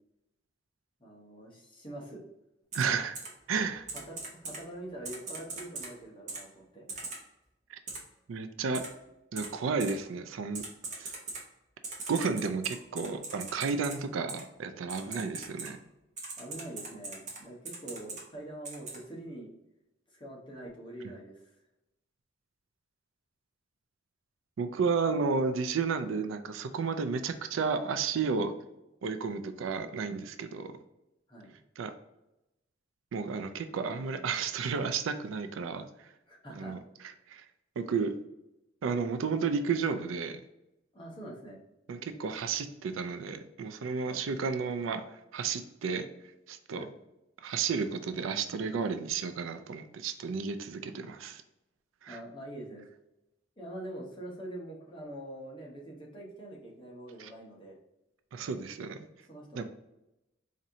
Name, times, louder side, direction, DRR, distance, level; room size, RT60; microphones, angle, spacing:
voice 1, 1.0-2.2 3.9-6.9 15.0-15.3 16.4-19.5 20.1-21.5 30.5-30.7 31.3-31.6 36.3-36.8 40.9-41.6 43.9-44.2 46.7-46.9 52.1-52.9 53.6-57.8 58.4-58.6 59.2-59.6, right 1 dB, 25° left, -3 dB, 0.9 m, -44 dB
Typing, 2.7-2.8 3.1-3.3 3.9-4.6 5.0-5.9 6.3-6.4 6.9-7.2 7.9-8.0 8.7-8.9 9.4-9.5 9.8-9.9 10.5-11.4 11.8-13.9 14.3-14.4 14.9-15.7 16.2-17.4 17.7-18.2 18.6-19.0, right 3 dB, 35° right, 0.9 m, -39 dB
voice 2, 2.7-3.2 3.5-3.9 8.3-8.8 9.3-10.6 11.0-11.1 12.1-15.8 24.6-28.5 29.0-30.7 31.8-31.9 33.1-35.8 36.6-36.8 37.3-37.4 37.8-38.1 38.8-40.4 41.9-45.0 45.3-46.1 46.5-46.8 47.4-51.4 52.0-52.2 57.2-57.3 58.3-59.1 59.6-59.7, right 5 dB, 85° right, 9 dB, 0.4 m, -32 dB
4.2 x 2.6 x 2.7 m, 0.90 s
head